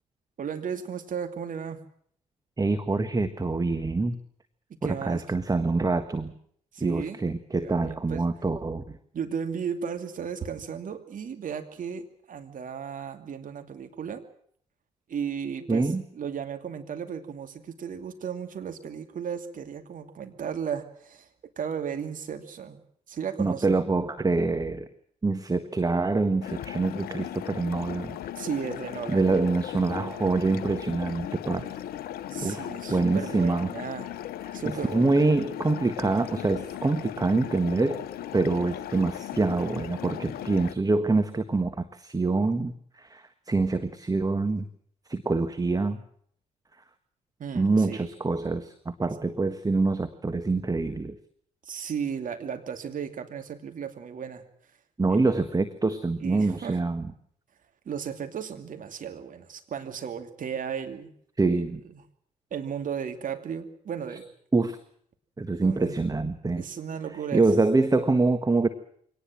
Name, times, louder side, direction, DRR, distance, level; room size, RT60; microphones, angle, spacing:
voice 1, 0.4-1.8 4.8-5.2 6.7-7.2 7.6-8.3 9.1-14.2 15.1-21.3 21.6-22.8 23.1-23.8 28.3-29.3 32.3-34.1 34.5-35.1 47.4-48.1 51.6-54.4 55.1-55.3 56.2-56.8 57.8-61.1 61.5-61.6 62.5-64.2 65.6-66.0 66.6-67.4, right 7 dB, 50° right, 6 dB, 2.7 m, -35 dB
voice 2, 2.6-4.2 4.8-6.3 6.8-9.0 15.7-16.0 23.4-24.9 25.2-28.2 29.1-31.7 32.4-33.7 34.5-38.0 38.3-44.7 45.1-46.0 47.5-51.2 55.0-57.1 61.4-61.8 64.5-64.8 65.4-66.6 67.3-68.7, right 3 dB, 20° right, 10 dB, 1.5 m, -25 dB
sound 1, 26.4-40.7, left 11 dB, 60° left, 0.8 m, -37 dB
23.5 x 18.5 x 7.6 m, 0.63 s
figure-of-eight pair, 45°, 18 cm